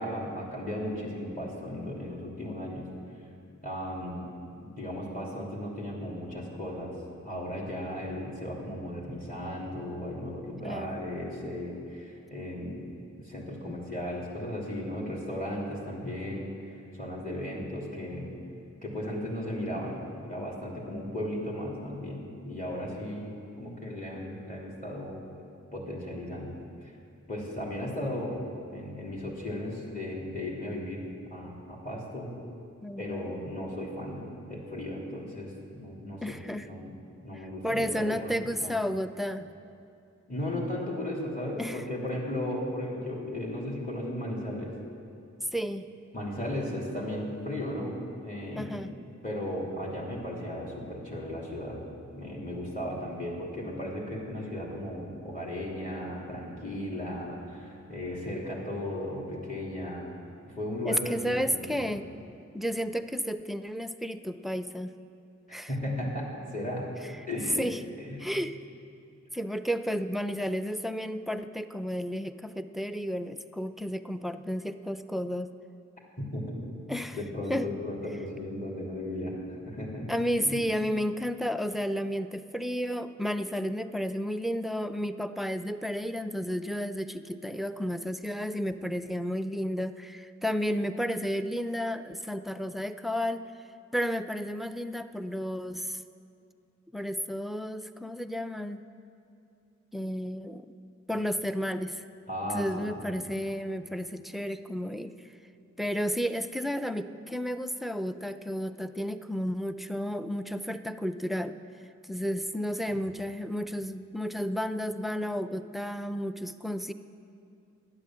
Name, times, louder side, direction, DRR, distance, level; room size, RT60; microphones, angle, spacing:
voice 1, 0.0-2.9 3.6-4.3 4.6-6.9 7.2-12.9 13.2-18.3 18.8-23.3 23.6-25.2 25.7-26.6 27.3-32.3 33.0-36.9 37.2-38.7 40.3-44.7 46.1-48.8 49.2-51.8 52.1-60.1 60.6-62.0 65.5-66.9 67.3-67.6 68.0-68.2 76.2-76.5 76.9-79.4 79.6-80.1 80.4-80.6 102.3-103.0 112.9-113.0, left 1 dB, 30° left, -4 dB, 3.0 m, -36 dB
voice 2, 10.6-11.0 13.7-13.8 32.8-33.3 36.2-36.7 37.3-39.5 41.6-41.8 45.5-45.9 48.6-49.0 60.9-62.1 62.5-65.0 65.5-65.7 67.0-67.3 67.6-67.8 68.2-68.6 69.3-75.5 76.9-77.2 77.5-77.7 80.1-93.5 93.9-96.0 96.9-98.8 99.9-100.7 101.1-102.0 102.5-105.3 105.8-111.6 112.0-116.9, equal, ahead, 10 dB, 0.5 m, -32 dB
12.0 x 9.9 x 7.6 m, 2.5 s
wide cardioid pair, 65°, 29 cm